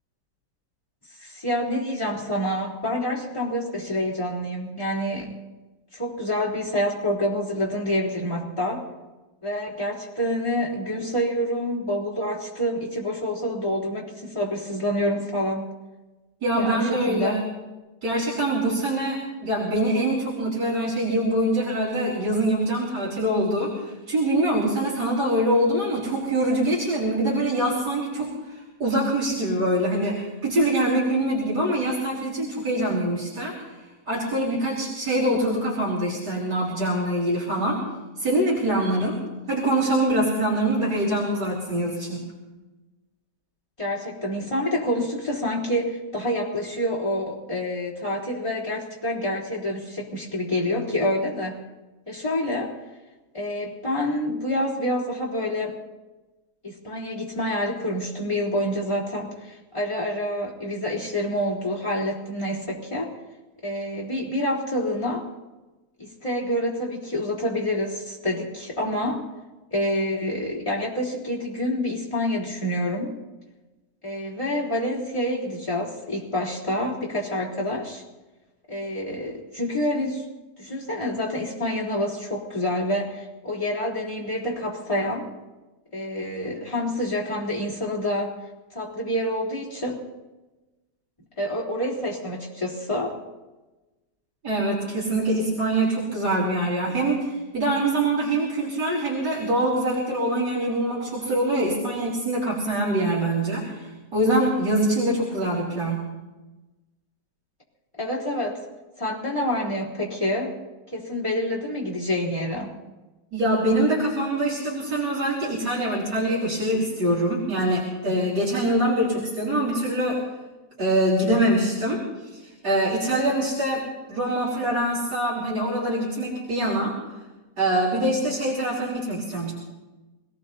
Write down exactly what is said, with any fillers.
Ya ne diyeceğim sana? Ben gerçekten bu yaz aşırı heyecanlıyım. Yani çok güzel bir seyahat programı hazırladım diyebilirim hatta. Ve gerçekten hani gün sayıyorum, bavulu açtım, içi boş olsa da doldurmak için sabırsızlanıyorum falan. Ya Ya o ben de şekilde. öyle. Gerçekten bu sene ya beni en çok motive eden şey yıl boyunca herhalde yazın yapacağım tatil oldu. Çünkü bilmiyorum bu sene sana da öyle oldu mu ama çok yorucu geçmedi mi? Bir de böyle yaz sanki çok uzakmış gibi böyle hani bir türlü gelmek bilmedi gibi ama yaz tatili için çok heyecanlıyım işte. Artık böyle birkaç şey de oturdu kafamda işte hani ne yapacağımla ilgili falan. Senin ne planların? Hadi konuşalım biraz planlarımız da heyecanımız artsın yaz için. Gerçekten insan bir de konuştukça sanki daha yaklaşıyor o e, tatil ve gerçekten gerçeğe dönüşecekmiş gibi geliyor ki öyle de. Ya şöyle, e, ben bu yaz biraz daha böyle İspanya'ya gitme hayali kurmuştum bir yıl boyunca zaten. Ara ara vize işlerim oldu, hallettim neyse ki. Ee, bir, bir haftalığına isteğe göre tabii ki uzatabiliriz dedik ama e, yani yaklaşık yedi gün bir İspanya düşünüyorum. Ee, ve Valencia'ya gideceğiz ilk başta birkaç arkadaş. Ee, çünkü hani s- düşünsene zaten İspanya'nın havası çok güzel ve o yerel deneyimleri de kapsayan ee, hem sıcak hem de insanı da tatlı bir yer olduğu için e, o- orayı seçtim açıkçası. Evet, kesinlikle İspanya çok güzel bir yer ya. Hem bir de aynı zamanda hem kültürel hem de doğal güzellikleri olan yerleri bulmak çok zor oluyor ya. İspanya ikisini de kapsayan bir yer bence. O yüzden yaz için de çok güzel bir plan. Evet, evet. Sende ne var ne yok peki? Kesin belirledin mi gideceğin yeri? Ya benim de kafamda işte bu sene özellikle İtalya var. İtalya'yı aşırı istiyorum. Yani e, geçen yıldan beri çok istiyordum ama bir türlü e, gidememiştim. E, İtalya'nın işte Roma, Floransa hani oralara gitmek bir yana. E, bir de işte şey taraflarına gitmek istiyorum.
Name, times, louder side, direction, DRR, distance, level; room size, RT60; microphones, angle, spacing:
voice 1, 1.2-5.3 5.9-8.9 9.4-15.6 16.6-17.4 43.8-51.6 52.1-52.7 53.3-55.8 56.6-63.1 63.6-65.3 66.0-69.2 69.7-73.2 74.0-78.0 78.7-80.2 80.6-85.3 85.9-88.3 88.7-90.0 91.4-93.2 108.0-108.6 109.0-110.5 110.9-112.7, left 1 dB, 15° left, -6 dB, 3.6 m, -27 dB
voice 2, 16.4-17.5 18.0-33.6 34.1-37.8 38.2-39.2 39.5-42.2 94.4-106.0 113.3-120.2 120.8-122.0 122.3-127.0 127.6-129.5, right 1 dB, 75° right, -5 dB, 3.9 m, -24 dB
26.0 x 18.0 x 2.8 m, 1.1 s
omnidirectional pair, 1.8 m